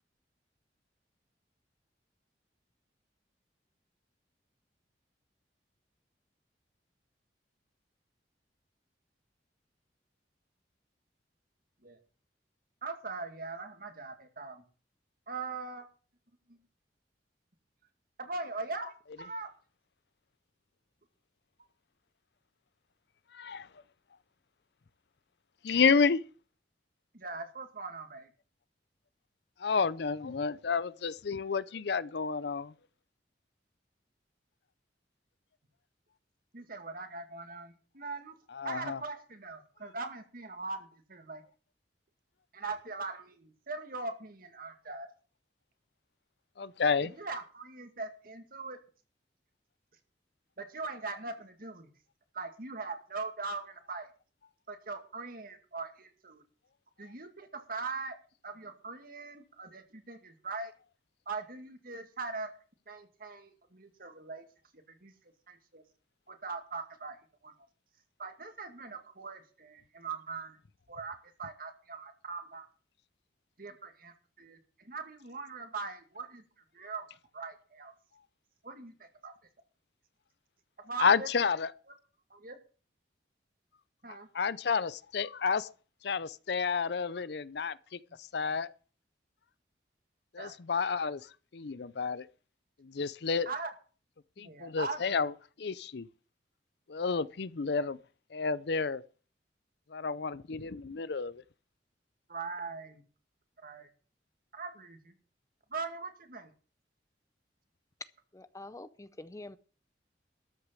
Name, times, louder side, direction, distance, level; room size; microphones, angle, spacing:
voice 1, 12.8-14.6 15.3-15.9 16.5-16.6 18.2-19.5 27.1-28.3 36.5-38.4 38.6-41.4 42.5-45.1 47.0-48.8 50.6-51.9 52.3-54.1 54.7-56.4 57.0-58.2 58.4-60.7 61.3-62.5 62.9-64.4 64.9-65.1 65.5-65.8 66.3-67.2 67.4-67.5 68.2-70.6 70.9-72.7 73.6-76.4 76.7-77.1 77.3-77.9 78.6-79.3 80.8-81.3 82.3-82.6 84.0-84.3 90.4-90.6 93.5-93.7 94.4-95.3 102.3-103.0 103.6-103.9 104.5-105.1 105.7-106.5, right 4 dB, 55° right, 2.2 m, -41 dB
voice 2, 23.3-23.7 25.6-26.2 29.6-32.7 38.5-39.0 46.6-47.1 81.0-81.7 84.1-85.7 86.0-88.7 90.3-91.2 91.5-92.3 92.8-93.5 94.4-95.3 95.6-96.1 96.9-98.0 98.3-99.0 99.9-101.4, left 5 dB, 65° left, 0.5 m, -30 dB
voice 3, 108.3-109.6, left 2 dB, 20° left, 0.5 m, -46 dB
13.0 x 6.4 x 7.6 m
head